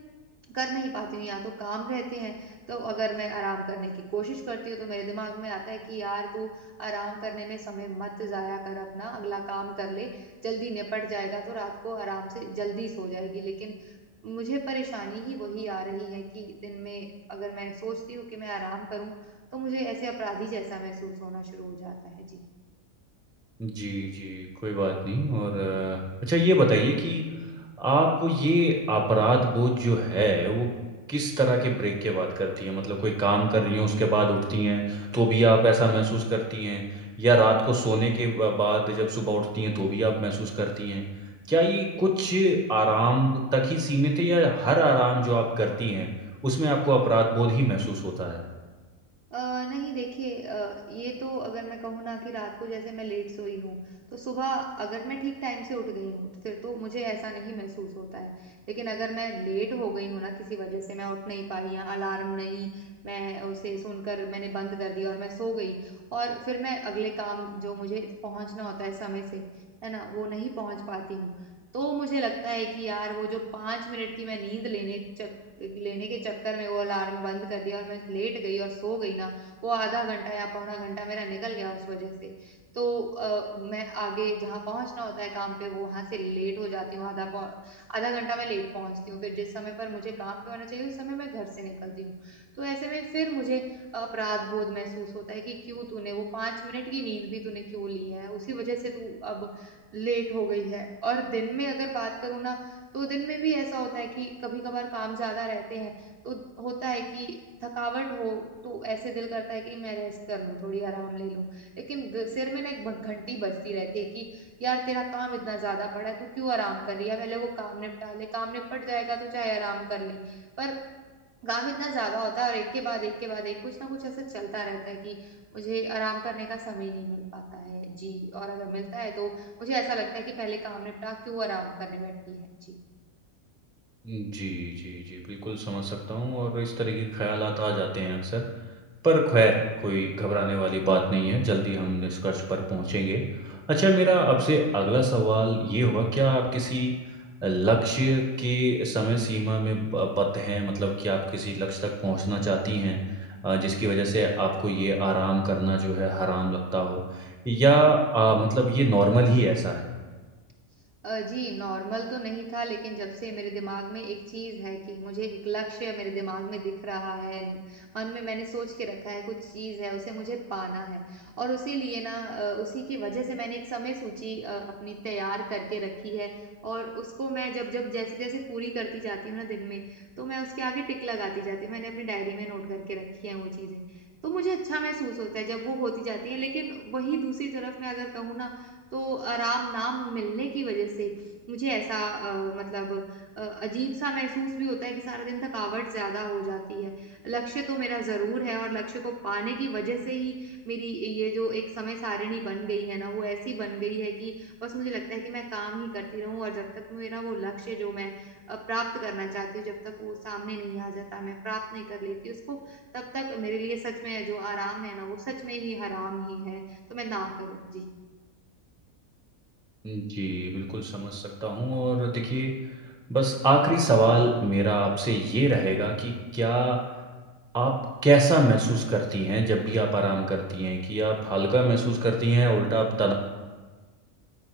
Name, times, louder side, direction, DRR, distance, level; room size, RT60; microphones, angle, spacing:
voice 1, 0.5-14.0 14.2-22.4 31.3-31.4 49.3-69.4 69.8-71.3 71.7-75.3 75.6-107.4 107.6-120.7 121.4-132.8 161.0-217.9, right 4 dB, 60° right, 2 dB, 0.6 m, -33 dB
voice 2, 23.6-27.2 27.8-30.7 31.1-41.0 41.5-46.1 46.4-48.4 134.0-138.4 139.0-146.9 147.4-159.9 219.8-222.5 223.1-226.8 227.5-233.1, right 2 dB, 5° right, 3 dB, 0.4 m, -24 dB
14.0 x 4.8 x 3.1 m, 1.3 s
omnidirectional pair, 1.4 m